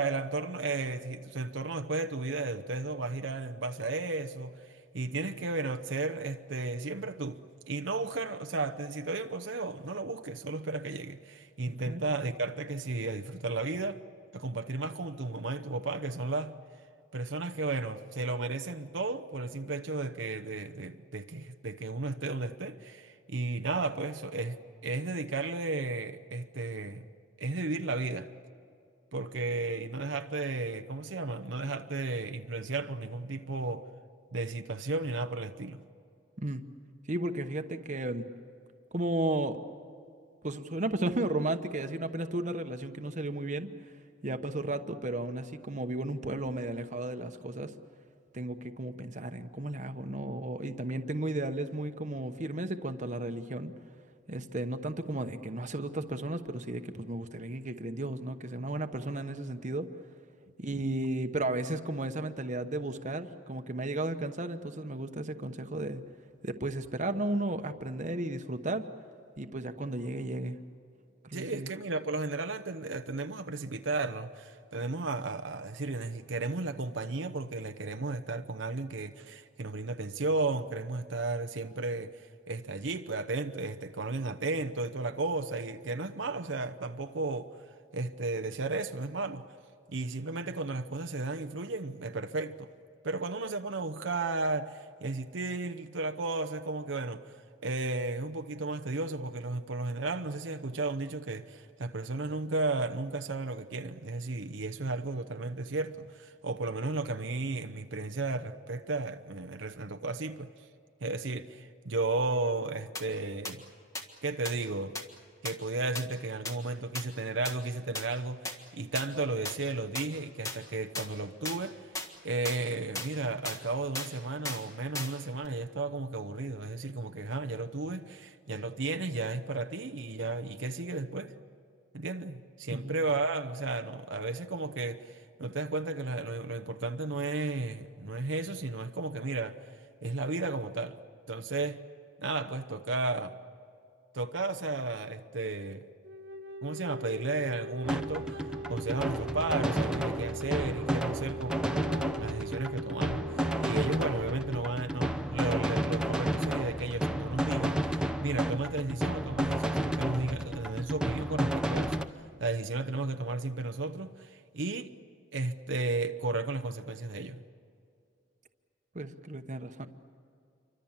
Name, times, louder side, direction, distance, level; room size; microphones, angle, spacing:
voice 1, 0.0-7.4 7.7-14.0 14.3-16.5 17.1-27.0 27.4-28.3 29.1-33.8 34.3-35.8 71.3-82.1 82.5-87.5 87.9-89.5 89.9-92.7 93.0-97.2 97.6-110.5 111.0-113.6 114.2-114.9 115.4-121.9 122.2-131.3 131.9-139.6 140.0-140.9 141.3-141.8 142.2-143.4 144.1-145.8 146.6-162.0 162.4-164.9 165.3-167.4, right 3 dB, 90° right, 0.9 m, -34 dB
voice 2, 37.1-38.2 38.9-39.6 40.4-43.7 44.2-47.7 48.3-53.7 54.3-59.9 60.6-66.0 66.4-68.8 69.4-70.6 71.2-71.7 132.7-133.0 168.9-169.9, right 1 dB, 40° right, 1.1 m, -34 dB
sound 1, 113.0-113.1 113.5-113.6 114.0-114.1 114.5-114.6 115.0-115.1 115.5-115.6 116.0-116.1 116.5-116.6 117.0-117.1 117.5-117.6 118.0-118.1 118.5-118.6 119.0-119.1 119.5-119.6 120.0-120.1 120.5-120.6 121.0-121.1 121.5-121.6 122.0-122.1 122.5-122.6 123.0-123.1 123.5-123.6 124.0-124.1 124.5-124.6 125.0-125.1 125.4-125.5, left 2 dB, 20° left, 1.6 m, -36 dB
Wind instrument woodwind instrument, 146.0-154.7, right 2 dB, 65° right, 1.1 m, -40 dB
sound 2, 147.8-162.1, right 1 dB, 5° right, 0.8 m, -32 dB
28.0 x 24.5 x 7.4 m
head